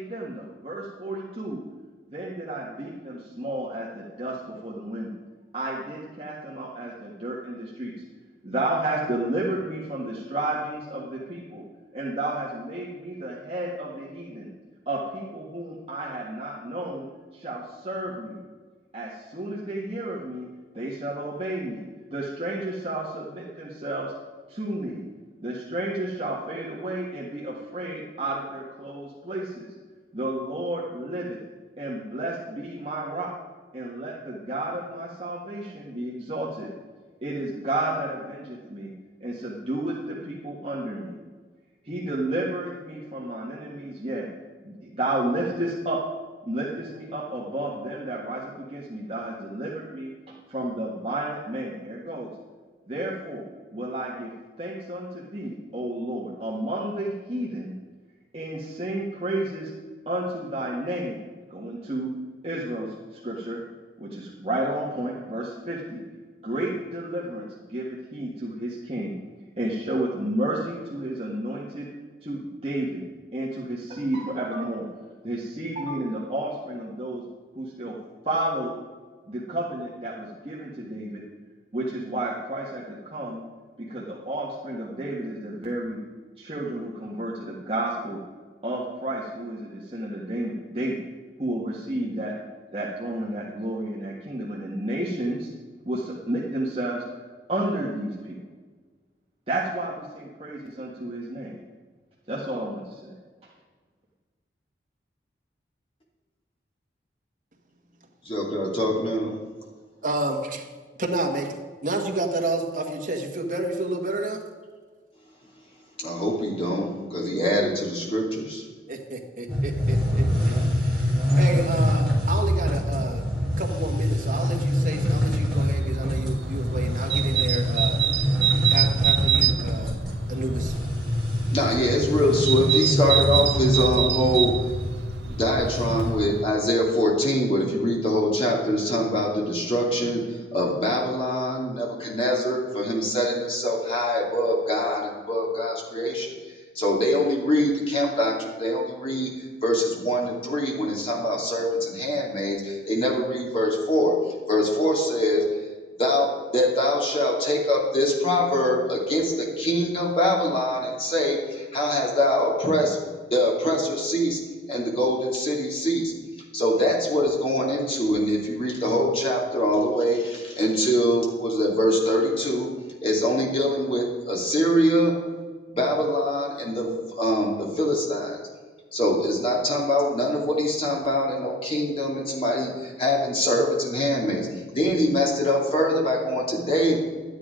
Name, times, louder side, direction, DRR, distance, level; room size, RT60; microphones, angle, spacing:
voice 1, 0.0-1.6 2.1-5.1 5.5-7.9 8.4-11.6 11.9-14.5 14.8-17.0 17.3-18.4 18.9-20.5 20.7-21.8 22.1-24.1 24.5-25.0 25.4-29.7 30.1-31.4 31.8-33.3 33.7-36.7 37.2-38.9 39.2-41.2 41.8-44.3 44.6-46.0 46.4-50.1 50.5-52.3 52.9-54.3 54.6-57.7 58.3-59.7 60.0-61.2 61.5-62.1 62.4-63.6 64.0-66.0 66.4-69.1 69.6-71.9 72.2-73.0 73.3-74.9 75.2-77.2 77.5-77.9 78.2-78.7 79.3-81.2 81.7-83.4 83.8-86.0 86.4-88.2 88.6-91.0 91.4-92.3 92.7-95.5 95.8-97.0 97.5-98.4 99.5-101.6 102.3-103.1, right 1 dB, 30° right, -5 dB, 1.6 m, -31 dB
voice 2, 108.2-109.3 116.0-118.6 131.5-134.7 135.2-146.3 146.7-154.1 154.5-155.4 156.0-163.0 163.3-164.4 164.7-166.1 166.5-172.7 173.0-175.1 175.7-178.4 178.9-187.0, equal, 30° left, -2 dB, 2.6 m, -24 dB
voice 3, 110.0-110.6 111.0-111.6 111.8-114.4 118.9-121.1 121.4-123.2 123.6-128.0 128.7-129.9 130.3-130.7, right 2 dB, 50° right, 2 dB, 1.6 m, -30 dB
sound 1, 119.5-136.1, equal, ahead, 3.4 m, -25 dB
sound 2, 125.5-136.4, right 12 dB, 80° right, 0.6 m, -26 dB
12.5 x 9.9 x 5.0 m, 1.4 s
head